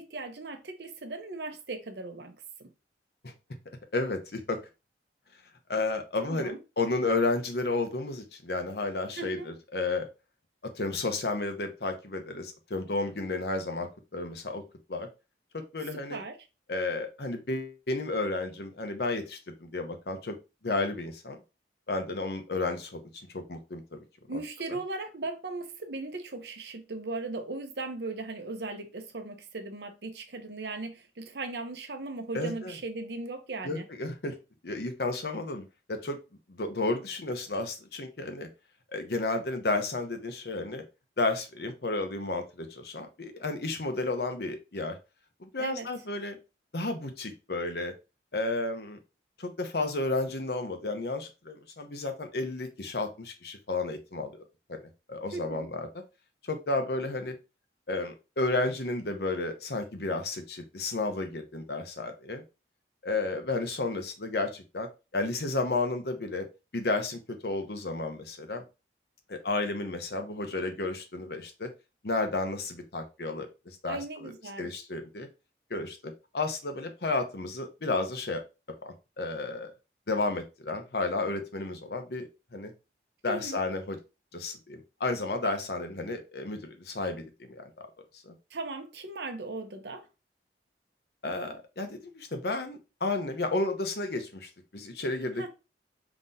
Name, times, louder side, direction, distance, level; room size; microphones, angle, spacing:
voice 1, 0.0-2.4 6.3-6.6 9.1-9.5 15.9-16.4 24.3-33.9 45.6-45.9 55.3-55.7 73.9-74.7 83.3-83.6 88.5-90.1 95.4-95.5, right 3 dB, 70° right, 0.8 m, -38 dB
voice 2, 3.9-4.6 5.7-10.1 10.7-14.6 14.9-15.1 15.5-16.2 16.7-20.4 20.6-21.4 21.9-23.8 24.3-24.4 32.3-32.7 33.6-34.4 34.6-36.2 36.5-38.5 38.9-40.8 41.2-45.0 45.4-46.4 46.7-47.9 48.3-49.0 49.4-54.4 54.7-54.8 55.1-55.9 56.4-57.3 57.9-62.4 63.0-66.5 66.7-68.6 69.3-71.7 72.0-74.3 74.6-75.3 75.7-78.4 78.8-79.7 80.1-82.7 83.2-84.0 84.3-87.9 88.2-88.3 91.2-95.5, left 2 dB, 60° left, 0.8 m, -32 dB
5.6 x 3.0 x 2.7 m
head